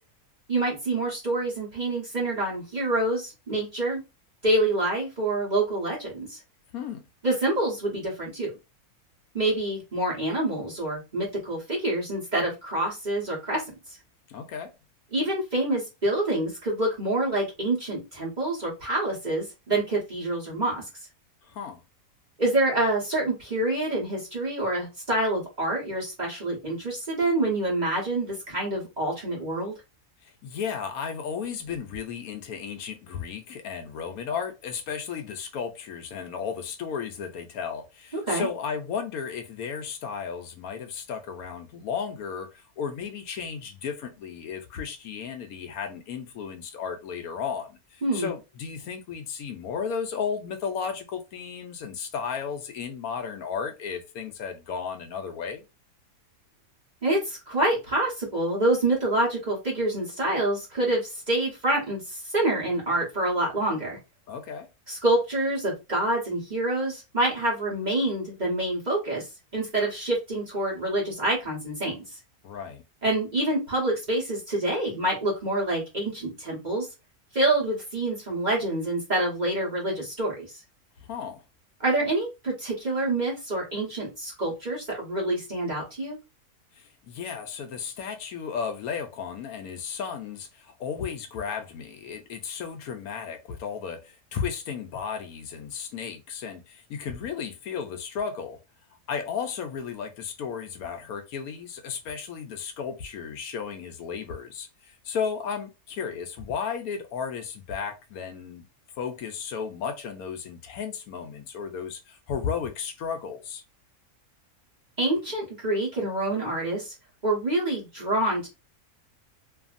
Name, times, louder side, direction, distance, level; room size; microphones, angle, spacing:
voice 1, 0.5-4.0 4.4-6.4 7.2-8.5 9.3-13.6 15.1-20.8 22.4-29.7 38.1-38.5 48.0-48.3 57.0-64.0 64.9-69.3 69.5-72.0 73.0-76.9 77.3-80.4 81.8-86.2 115.0-116.9 117.2-118.5, right 1 dB, 35° right, 1.1 m, -27 dB
voice 2, 6.7-7.0 14.3-14.7 21.4-21.8 30.2-55.7 64.3-64.7 72.4-72.8 81.0-81.4 86.7-98.6 99.1-108.7 109.0-113.6, left 6 dB, 75° left, 1.0 m, -34 dB
2.7 x 2.6 x 2.4 m
omnidirectional pair, 1.6 m